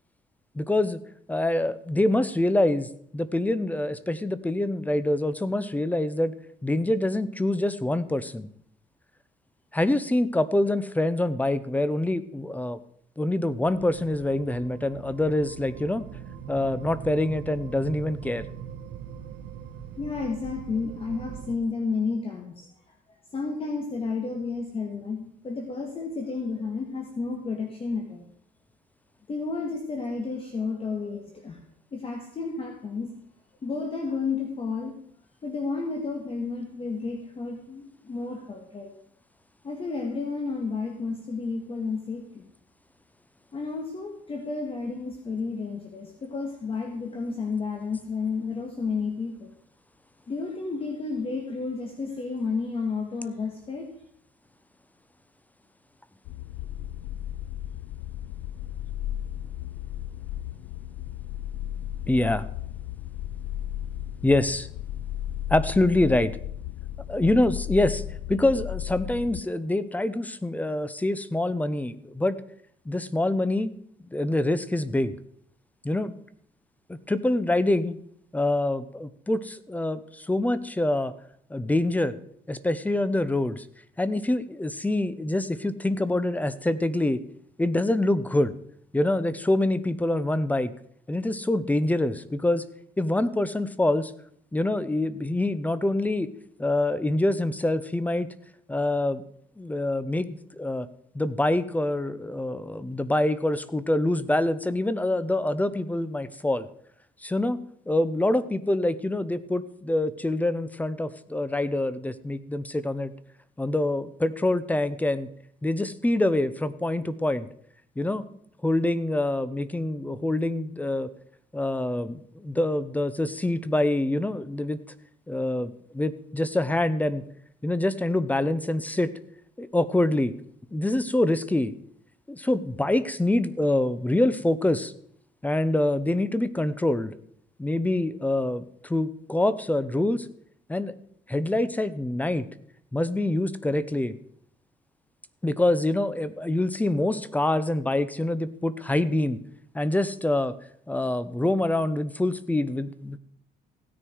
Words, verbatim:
because uh, they must realize, the pillion, uh, especially the pillion riders also must realize that danger doesn't choose just one person. Have you seen couples and friends on bike where only uh, only the one person is wearing the helmet and other is like, you know, uh, not wearing it and doesn't even care? Yeah, exactly. I have seen them many times. Sometimes the rider wears helmet, but the person sitting behind has no protection at all. They wear just the rider's shirt or waist. If accident happens, both are going to fall, but the one without helmet will get hurt more hurt, right? I feel everyone on bike must be equal in safety. And also, triple riding is very dangerous because bike becomes unbalanced when there are so many people. Do you think people break rules just to save money on auto or bus fare? Yeah. Yes, absolutely right. Uh, you know, s- yes, because uh, sometimes uh, they try to sm- uh, save small money, but the small money, uh, the risk is big. You know, triple riding uh, puts uh, so much uh, uh, danger, especially on the roads. And if you see, just if you think about it aesthetically, it doesn't look good. You know, like so many people on one bike, and it is so dangerous because if one person falls, you know, he, he not only uh, injures himself, he might uh, uh, make uh, the bike or uh, the bike or a scooter lose balance, and even other, the other people might fall. So, you know, a lot of people, like, you know, they put the children in front of the rider, they make them sit on it, on the petrol tank, and they just speed away from point to point, you know, holding, uh, making, holding uh, uh, the, the the seat by, you know, the, with uh, with just a hand, and you know, just trying to balance and sit awkwardly. This is so risky. So bikes need uh, real focus, and uh, they need to be controlled, maybe uh, through cops or rules, and headlights at night must be used correctly, because you know, if- you'll see most cars and bikes, you know, they put high beam and just uh, uh, roam around with full speed with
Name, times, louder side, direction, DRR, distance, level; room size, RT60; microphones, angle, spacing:
voice 1, 0.5-1.0 1.3-2.9 3.1-6.3 6.6-8.5 9.7-12.8 13.2-16.0 16.5-18.4 62.1-62.5 64.2-64.7 65.5-66.3 67.1-68.0 68.3-72.3 72.9-73.7 74.1-75.1 75.8-76.2 76.9-78.0 78.3-81.1 81.5-82.1 82.5-83.6 84.0-87.2 87.6-88.5 88.9-90.7 91.1-92.6 93.0-94.1 94.5-96.3 96.6-98.3 98.7-99.2 99.6-100.9 101.1-106.7 107.2-107.6 107.9-113.1 113.6-115.3 115.6-117.5 118.0-118.2 118.6-121.1 121.5-124.8 125.3-127.2 127.6-129.1 129.6-130.3 130.7-131.7 132.3-134.9 135.4-137.1 137.6-140.3 140.7-141.0 141.3-142.5 142.9-144.1 145.4-149.4 149.7-150.5 150.9-153.2, left 1 dB, 10° left, 15 dB, 0.8 m, -25 dB
sound 1, 13.7-21.6, right 8 dB, 85° right, 1.3 m, -41 dB
voice 2, 20.0-22.7 23.3-28.3 29.3-31.6 31.9-33.1 33.6-34.9 35.4-38.9 39.6-42.5 43.5-49.5 50.3-53.9, left 4 dB, 35° left, 3 dB, 2.0 m, -31 dB
sound 2, 56.2-69.4, left 11 dB, 75° left, 0.4 m, -35 dB
16.5 x 10.0 x 4.7 m, 0.66 s
cardioid pair, 110°, 17 cm